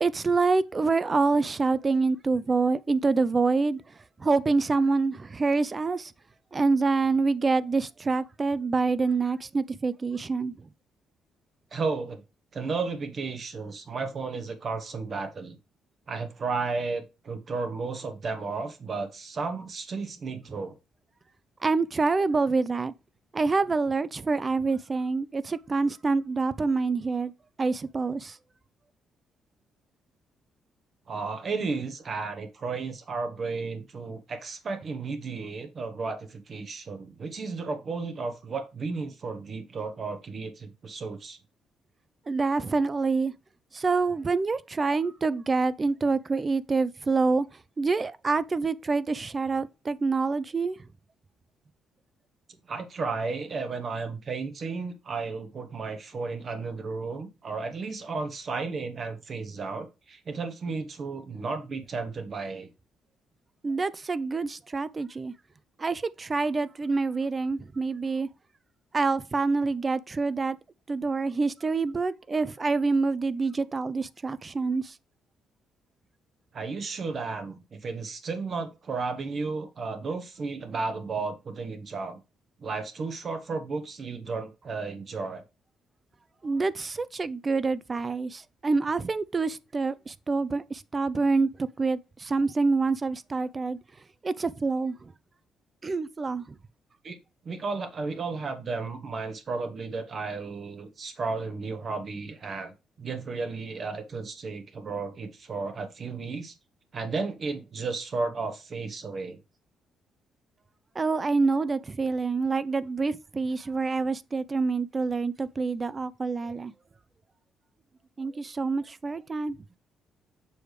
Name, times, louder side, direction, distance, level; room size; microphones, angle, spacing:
voice 1, 0.0-3.8 4.2-6.1 6.5-10.6 21.6-22.9 23.3-27.3 27.6-28.4 42.3-43.3 43.7-47.5 47.8-50.8 63.6-65.3 65.8-68.3 68.9-70.6 70.9-74.9 86.4-93.8 94.2-95.1 95.8-96.6 111.0-116.7 118.2-119.6, right 4 dB, 30° right, 0.5 m, -26 dB
voice 2, 11.7-12.2 12.5-15.5 16.1-20.7 31.1-41.4 52.7-62.7 76.5-82.2 82.6-85.4 97.0-97.2 97.4-102.7 103.0-106.5 106.9-109.4, right 4 dB, 45° right, 1.0 m, -33 dB
6.9 x 3.3 x 4.8 m
cardioid pair, 90°, 0 cm